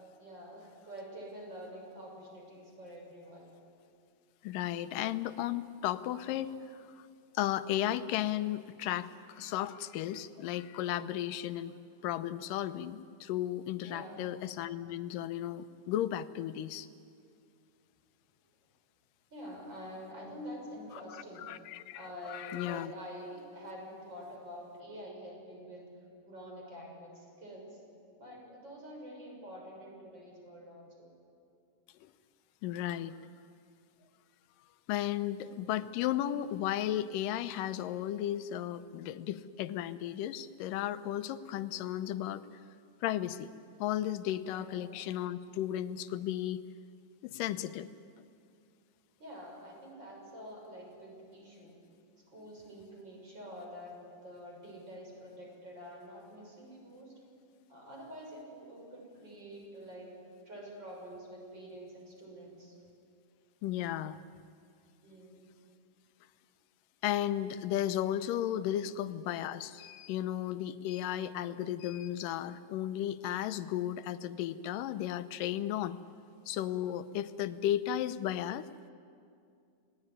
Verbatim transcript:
Yeah, but there were learning opportunities for everyone. Right. And on top of it, uh, A I can track soft skills like collaboration and problem solving through Yeah, interactive assignments or, you know, group activities. yeah, and I think that's interesting. I Yeah. like I hadn't thought about A I helping with non-academic skills, but those are really important in today's world also. Right. And but you know, while A I has all these uh, d- dif- advantages, there are also concerns about privacy. All this data collection on students could be sensitive. Yeah, I think that's a like big issue. Schools need to make sure that the data is protected and not misused. Uh, otherwise, it w- could create like trust problems with parents and students. Yeah. Mm. And there's also the risk of bias. You know, the A I algorithms are only as good as the data they are trained on. So if the data is biased,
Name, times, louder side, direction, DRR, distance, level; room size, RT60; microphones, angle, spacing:
voice 1, 0.2-3.6 11.6-11.8 13.8-14.4 19.3-21.6 21.9-27.8 28.2-31.2 44.4-45.1 49.2-51.8 52.3-57.1 57.7-60.2 60.5-62.8 65.0-65.5 68.7-69.0, equal, 30° right, 0 dB, 6.9 m, -47 dB
voice 2, 4.4-6.6 7.0-7.1 7.3-11.7 12.0-16.9 21.4-22.0 22.3-22.9 32.6-33.2 34.9-42.4 43.0-43.5 43.8-46.6 47.2-47.9 63.6-64.2 67.0-76.0 76.5-78.7, left 12 dB, 85° left, 12 dB, 2.5 m, -34 dB
26.5 x 19.5 x 9.7 m, 2.5 s
omnidirectional pair, 3.8 m